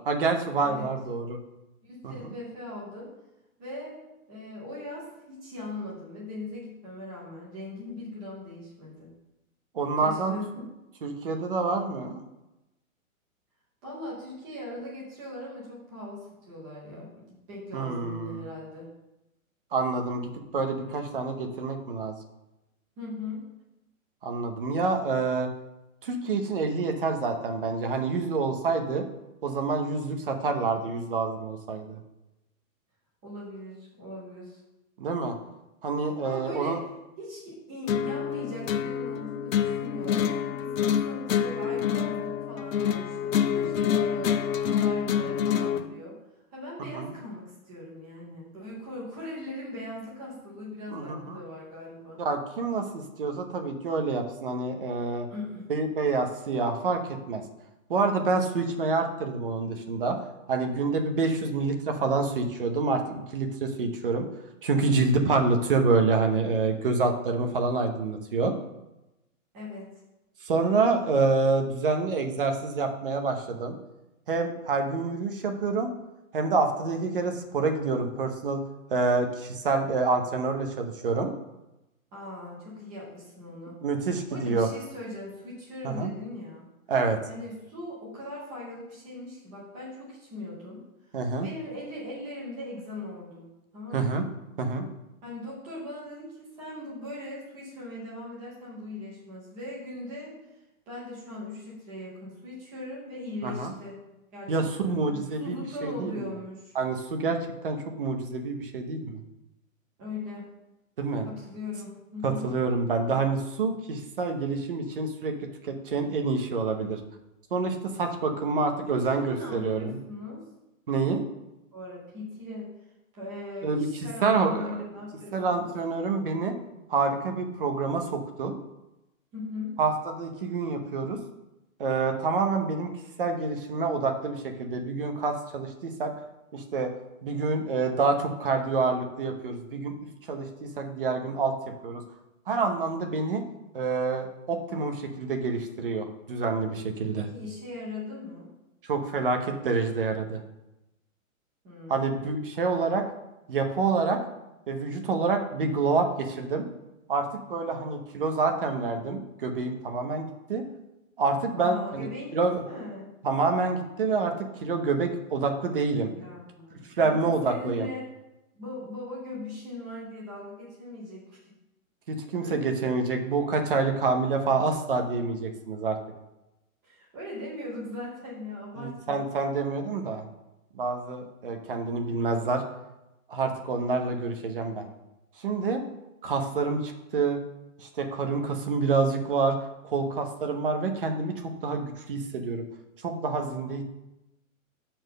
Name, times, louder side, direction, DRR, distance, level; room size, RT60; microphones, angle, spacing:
voice 1, 0.0-1.4 2.0-2.1 9.7-10.3 11.0-12.2 17.7-18.4 19.7-22.1 24.2-25.5 26.0-29.0 29.4-32.0 35.0-35.4 35.8-36.8 46.9-47.1 50.9-51.4 52.2-55.3 55.7-57.4 57.9-60.2 60.5-64.2 64.6-68.5 70.4-73.7 74.3-75.9 76.3-78.6 78.9-81.3 83.8-84.7 85.8-86.1 86.9-87.2 91.1-91.5 93.9-94.2 94.6-94.8 103.4-103.7 104.5-106.3 106.7-107.4 107.6-109.2 111.0-111.3 112.2-115.3 115.6-117.0 117.5-120.0 120.9-121.2 123.6-123.9 124.2-124.8 125.3-126.5 126.9-128.5 129.8-131.2 131.8-132.9 133.2-136.1 136.5-136.9 137.2-139.9 140.3-141.5 141.8-142.0 142.5-143.4 143.7-147.3 148.9-150.4 151.9-153.0 153.5-154.2 154.7-156.6 157.1-160.6 161.2-162.6 163.2-164.3 164.6-166.1 166.9-167.9 172.1-176.0 178.8-180.2 180.7-182.6 183.3-184.9 185.4-185.8 186.2-187.4 187.8-189.5 189.8-192.6 193.0-193.8, right 4 dB, 40° right, 5 dB, 0.9 m, -27 dB
voice 2, 1.8-3.1 3.6-4.0 4.3-9.1 10.0-10.6 13.8-18.9 23.0-23.4 33.2-34.6 36.2-36.8 37.2-46.1 46.5-52.2 55.3-55.7 69.5-69.9 82.1-83.8 84.3-86.7 87.3-90.8 91.4-93.5 93.7-94.2 95.2-100.3 100.9-104.0 104.3-104.6 104.8-106.7 110.0-110.4 111.2-112.5 119.1-120.4 121.7-122.7 123.1-125.7 129.3-129.8 147.1-148.5 151.6-152.2 161.5-162.4 162.6-163.1 166.1-168.1 168.5-171.5 172.4-172.6 176.8-179.2, left 2 dB, 5° right, -7 dB, 0.7 m, -39 dB
sound 1, 37.9-45.9, left 8 dB, 70° left, 0.8 m, -27 dB
7.1 x 4.4 x 6.5 m, 0.95 s
hypercardioid pair, 180°, 42 cm